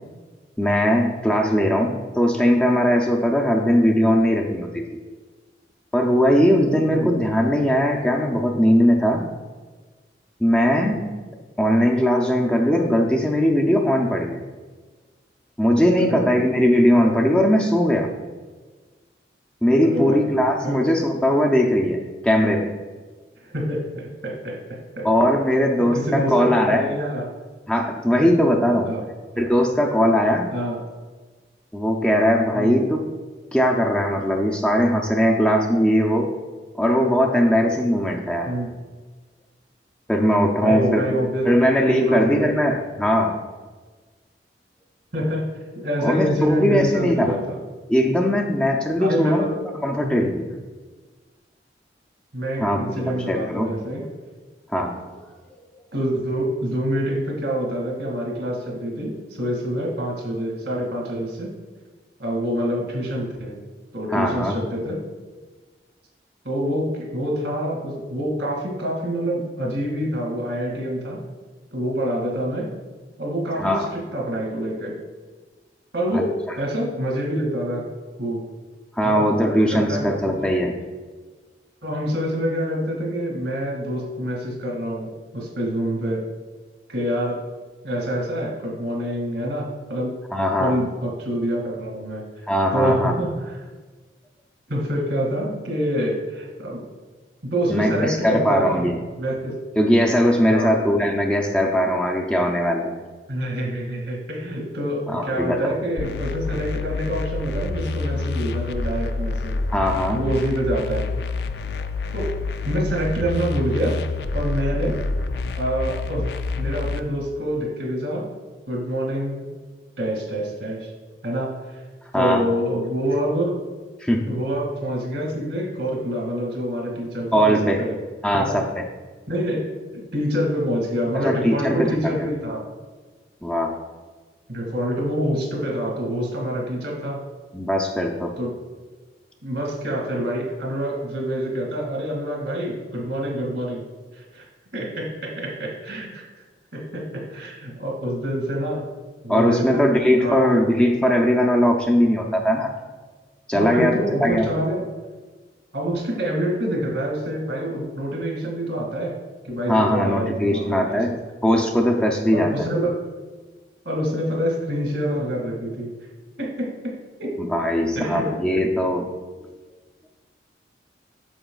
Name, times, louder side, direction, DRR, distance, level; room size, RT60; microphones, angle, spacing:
voice 1, 0.6-4.8 5.9-9.2 10.4-11.0 11.6-14.4 15.6-18.1 19.6-22.7 25.0-26.9 27.7-28.9 29.4-30.5 31.7-33.0 33.5-36.3 36.8-38.5 40.1-41.1 41.5-43.3 46.0-47.4 47.9-49.5 49.8-50.4 52.6-53.7 53.9-54.1 54.7-54.9 64.1-64.6 73.6-73.9 76.1-76.2 79.0-80.7 90.3-90.8 92.5-93.1 97.7-99.0 99.8-102.9 105.1-105.8 109.7-110.2 122.1-122.5 124.0-124.3 127.3-127.8 128.2-128.9 131.1-132.1 133.4-133.7 137.5-138.3 149.3-152.7 153.5-154.0 154.2-154.5 159.7-161.2 161.4-162.5 167.4-169.0, equal, 5° left, 1 dB, 0.5 m, -20 dB
voice 2, 16.0-16.4 16.7-17.1 19.8-20.3 20.6-20.8 23.4-25.1 25.8-27.3 28.8-29.0 29.3-29.5 30.5-30.8 32.5-32.7 38.4-38.7 40.6-42.5 43.0-43.1 45.1-45.5 45.7-47.6 49.0-49.5 50.0-50.3 52.3-54.0 55.9-61.5 62.2-63.6 63.9-65.0 66.4-71.2 71.7-72.7 73.2-75.0 75.9-76.3 76.6-77.8 78.2-78.5 79.0-79.3 79.7-80.5 81.8-86.2 86.9-87.4 87.8-90.1 90.6-92.3 92.7-93.5 94.7-96.8 97.4-98.9 99.2-99.6 100.5-100.7 103.3-109.5 110.1-111.0 112.1-112.3 112.6-114.0 114.3-115.0 115.6-116.3 116.6-118.2 118.7-119.5 120.0-120.9 121.2-121.8 122.1-123.6 124.3-127.9 128.3-128.6 129.3-129.6 129.9-132.6 134.5-137.2 138.4-138.5 139.4-143.8 144.1-144.5 144.7-146.2 146.7-148.8 149.2-149.9 150.2-150.6 153.5-154.9 155.7-159.1 159.5-161.0 162.3-163.0 163.9-165.9 166.4-166.9 167.2-167.3 168.0-168.3, equal, 85° right, -1 dB, 2.2 m, -26 dB
dnb bass, 106.0-117.0, left 3 dB, 65° left, 0.4 m, -27 dB
8.9 x 6.7 x 2.3 m, 1.3 s
head